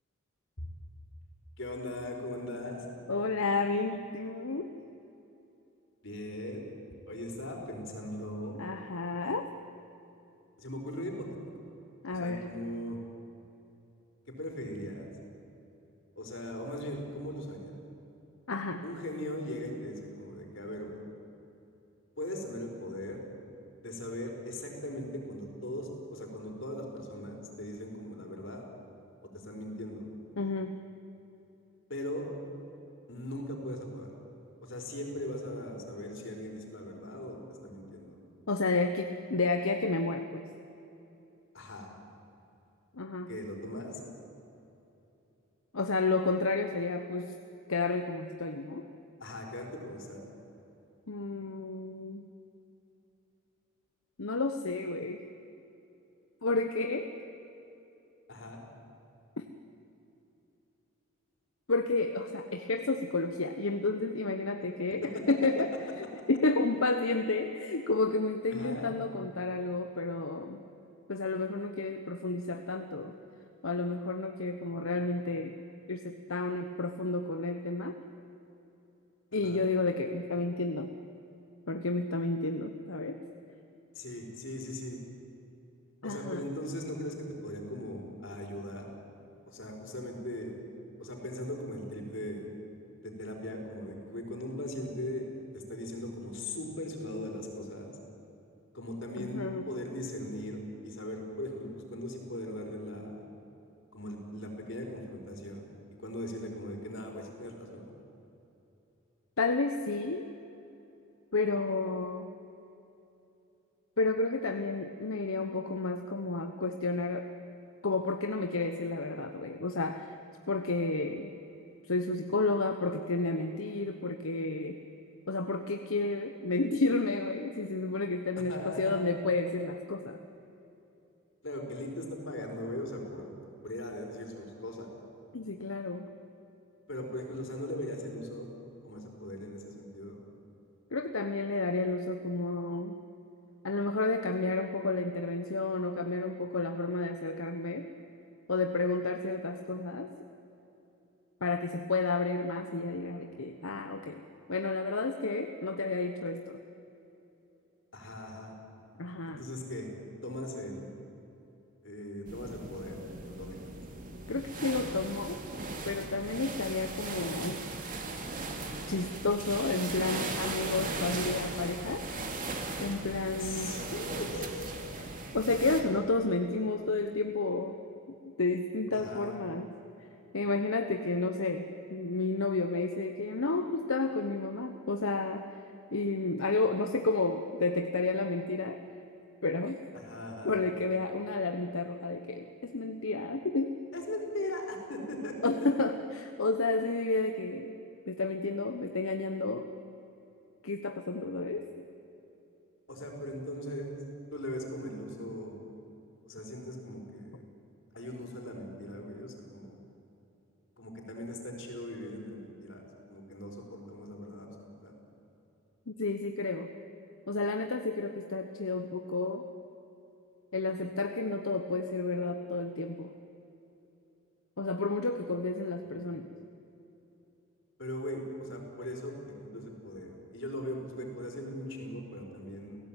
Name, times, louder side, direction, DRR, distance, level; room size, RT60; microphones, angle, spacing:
voice 1, 1.6-2.9 6.0-6.7 7.1-8.6 10.6-11.3 12.1-13.0 14.3-15.1 16.2-17.7 18.8-21.0 22.2-23.2 23.8-28.6 29.2-30.1 31.9-32.3 33.1-34.2 34.6-38.2 41.5-41.9 43.3-44.0 49.2-50.2 58.3-58.6 65.0-65.2 68.5-68.9 79.4-79.6 83.9-85.0 86.0-88.9 89.4-90.6 91.0-92.5 93.0-95.3 95.5-97.9 98.7-103.2 103.9-105.7 106.0-107.9 128.5-129.0 131.4-133.3 133.6-135.0 136.9-138.5 138.8-140.2 157.9-158.5 159.3-159.9 160.2-161.0 161.8-163.7 173.4-175.0 178.9-179.4 189.9-190.6 193.9-195.5 202.9-203.9 204.3-205.6 206.3-207.4 207.9-209.8 210.8-214.9 225.8-226.1 227.8-232.8, left 1 dB, 65° left, 2 dB, 4.9 m, -39 dB
voice 2, 3.1-4.7 8.6-9.5 12.0-12.5 18.5-18.8 30.4-30.8 38.5-40.4 42.9-43.3 45.7-47.4 47.7-48.8 51.1-52.3 54.2-55.2 56.4-57.1 59.4-59.5 61.7-65.7 66.0-70.6 71.1-73.2 73.6-75.5 75.9-78.0 79.3-80.9 81.7-83.2 86.0-86.5 99.2-99.6 109.4-110.3 111.3-112.3 114.0-117.3 117.8-120.2 120.5-121.3 121.8-124.8 125.3-130.2 135.3-136.1 140.9-143.0 143.6-147.9 148.5-150.1 151.4-154.2 154.5-156.6 159.0-159.4 164.3-165.4 165.8-167.6 168.9-172.1 172.8-173.8 175.0-175.1 175.3-177.8 178.4-179.7 180.3-185.5 185.9-188.8 189.4-189.8 190.4-193.7 195.4-197.8 198.1-199.7 200.6-201.7 215.9-216.7 217.3-219.4 220.5-223.1 224.6-226.3, left 3 dB, 85° left, 6 dB, 1.1 m, -31 dB
sound 1, 162.3-175.8, right 2 dB, 40° right, 2.7 m, -38 dB
29.0 x 17.5 x 9.1 m, 2.9 s
head